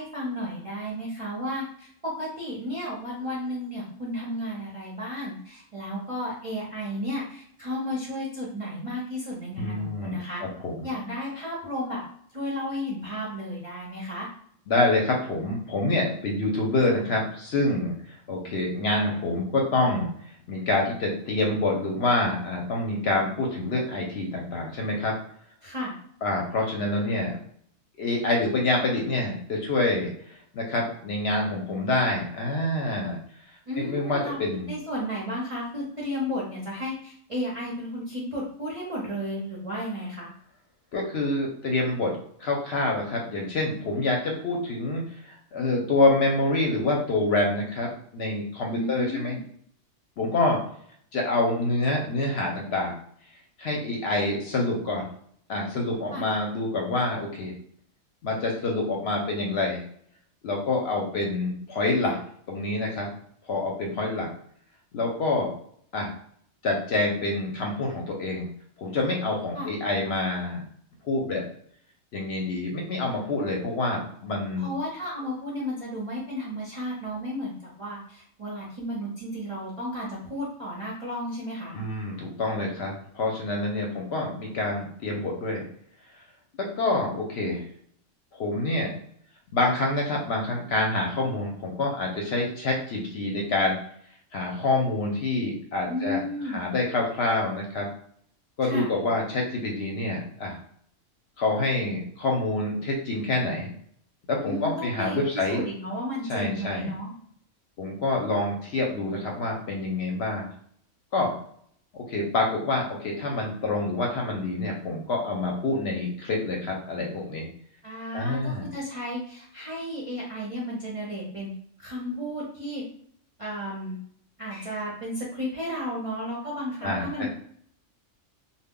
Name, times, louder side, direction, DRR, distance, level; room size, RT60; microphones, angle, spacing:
voice 1, 0.0-10.4 10.8-12.0 12.3-14.3 25.6-26.0 33.7-34.4 34.7-40.3 48.7-49.4 56.1-56.3 69.5-69.7 74.6-81.8 95.9-96.6 98.6-98.9 104.4-107.1 117.8-121.5 121.8-122.8 123.4-124.0 124.4-127.3, equal, 40° right, -5 dB, 0.5 m, -33 dB
voice 2, 9.6-10.2 10.6-10.9 14.7-20.1 20.5-25.1 26.2-27.4 28.0-30.1 30.5-33.2 33.8-34.7 40.9-49.4 50.2-50.6 51.1-52.9 53.6-55.1 55.5-57.5 58.2-59.8 60.4-62.2 62.5-63.1 63.5-64.3 64.9-65.5 65.9-66.1 66.6-68.5 68.8-70.6 71.0-71.4 72.1-74.7 81.7-85.6 86.8-87.6 88.3-89.0 89.5-93.8 94.3-97.9 98.6-100.6 101.4-103.7 104.3-105.6 106.3-106.9 107.8-110.5 111.1-111.3 111.9-117.5 118.1-118.7 126.8-127.3, left 2 dB, 65° left, 0 dB, 0.7 m, -27 dB
2.2 x 2.1 x 3.5 m, 0.63 s
omnidirectional pair, 1.3 m